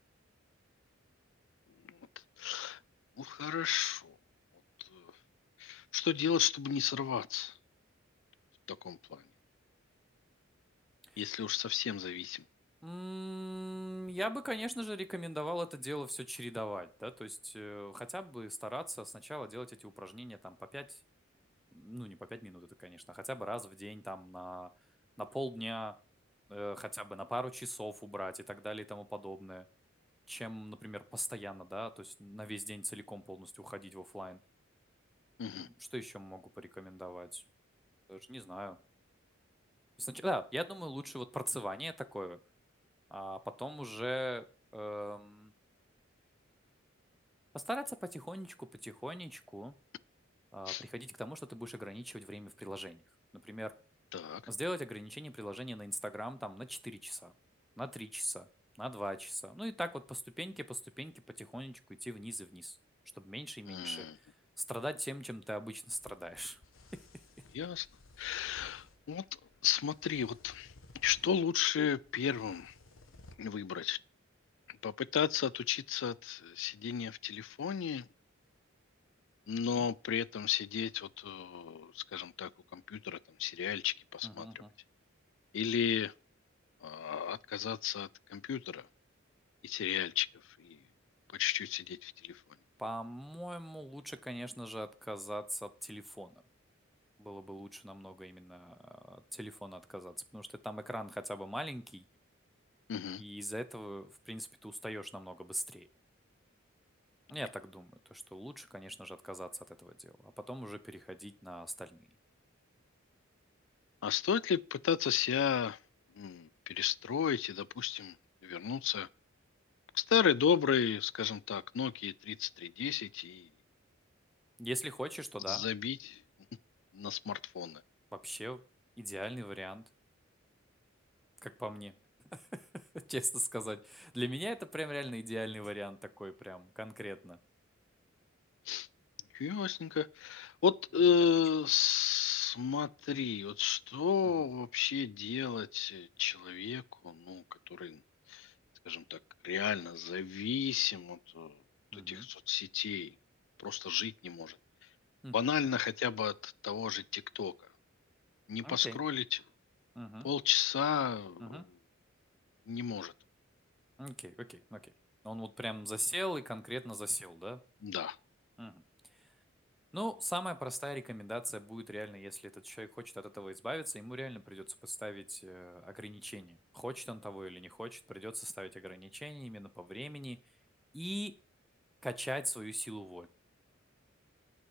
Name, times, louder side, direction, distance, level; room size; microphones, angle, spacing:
voice 1, 2.4-2.8 3.2-4.2 4.8-5.1 5.6-7.5 8.7-9.2 11.2-12.4 35.4-35.7 50.7-50.8 54.1-54.4 63.7-64.1 67.5-67.9 68.2-69.2 69.6-70.7 71.0-72.7 73.4-74.0 74.7-78.1 79.5-84.6 85.5-86.1 86.8-88.9 89.6-90.3 90.6-90.8 91.3-92.4 102.9-103.2 114.0-115.8 116.1-118.2 118.4-119.1 119.9-123.5 125.5-126.2 126.9-127.8 138.7-138.9 139.3-147.4 147.7-148.0 148.3-148.5 148.9-149.2 149.4-151.6 151.9-153.1 153.6-154.6 155.3-157.5 158.5-159.4 160.2-161.8 162.7-163.1 167.8-168.2, left 8 dB, 65° left, 0.4 m, -33 dB
voice 2, 12.8-21.0 21.7-24.7 25.2-25.9 26.5-29.7 30.3-34.4 35.5-37.4 38.1-38.8 40.0-42.4 43.1-44.5 44.7-45.5 47.5-49.7 50.5-53.0 53.3-53.7 54.5-57.3 57.8-58.5 58.8-62.8 63.1-64.1 64.7-66.6 79.7-79.9 84.2-84.7 92.8-96.3 97.2-102.0 103.2-105.9 107.3-112.0 124.6-125.6 128.1-128.6 129.0-129.8 131.4-131.9 132.3-137.4 144.2-144.5 151.9-152.3 155.2-155.3 158.6-159.0 160.0-160.3 161.4-161.7 164.0-164.9 165.2-167.6 168.6-168.8 169.9-180.4 180.9-181.4 182.0-183.3, equal, ahead, 0.7 m, -41 dB
sound 1, 65.9-73.4, left 2 dB, 85° left, 1.3 m, -59 dB
9.8 x 8.0 x 4.6 m
head